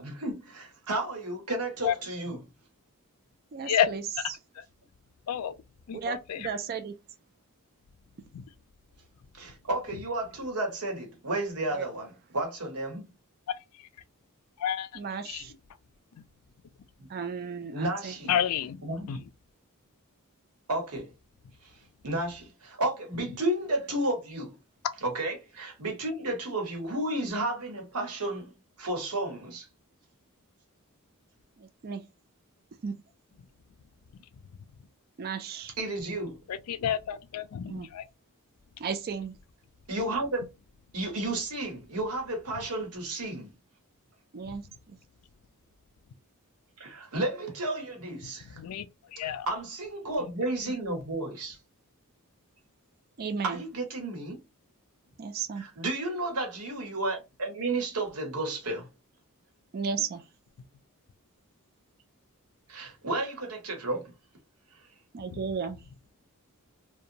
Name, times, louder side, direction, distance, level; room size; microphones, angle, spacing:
voice 1, 0.0-2.4 9.3-13.1 17.7-18.4 18.8-19.2 20.7-21.1 21.6-21.8 22.0-24.6 25.0-28.5 28.8-29.7 35.8-36.4 39.9-40.4 40.9-43.5 46.8-48.6 49.5-51.6 53.4-54.4 55.6-58.9 62.7-64.1, right 2 dB, 80° right, 1.1 m, -32 dB
voice 2, 3.5-4.0 4.3-4.4 5.9-7.0 11.7-11.9 14.9-15.5 17.1-18.1 31.6-32.1 32.8-33.0 35.2-35.7 37.7-37.9 38.8-39.4 44.3-45.0 53.2-53.6 55.2-55.6 59.7-60.2 65.1-65.8, right 6 dB, 45° right, 0.4 m, -35 dB
voice 3, 5.9-6.5 8.3-8.4 13.5-13.6 14.6-14.9 15.3-15.4 18.3-19.2 36.5-38.0 44.5-44.6 48.5-49.5 65.3-65.4, left 9 dB, 80° left, 0.4 m, -30 dB
2.8 x 2.2 x 2.5 m
head